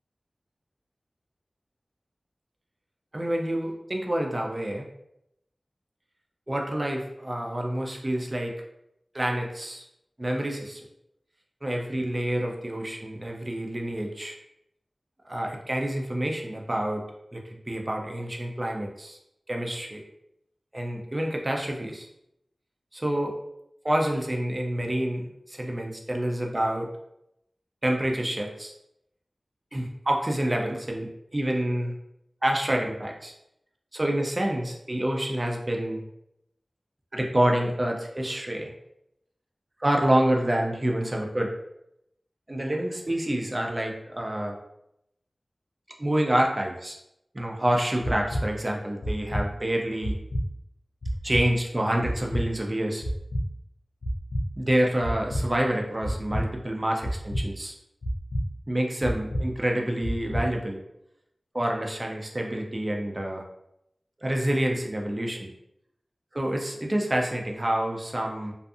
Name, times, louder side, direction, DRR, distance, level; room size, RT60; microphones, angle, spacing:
voice 1, 3.1-4.9 6.5-8.6 9.1-9.8 10.2-10.8 11.6-14.4 15.3-17.0 17.3-19.2 19.5-20.0 20.7-22.1 22.9-23.3 23.8-26.9 27.8-28.7 29.7-31.9 32.4-33.3 33.9-36.0 37.1-38.7 39.8-41.5 42.5-44.6 46.0-46.9 47.3-50.2 51.2-53.0 54.6-57.7 58.7-60.8 61.5-63.4 64.2-65.5 66.3-68.5, right 1 dB, 35° right, 1 dB, 0.4 m, -27 dB
sound 1, 48.0-48.4 49.0-49.4 50.0-50.4 51.0-51.4 52.0-52.4 53.0-53.4 54.0-54.4 55.0-55.4 56.0-56.4 57.0-57.4 58.0-58.4 59.0-59.4 60.0-60.4, equal, 80° left, 0.4 m, -28 dB
2.6 x 2.4 x 2.4 m, 0.81 s
wide cardioid pair, 55°, 0 cm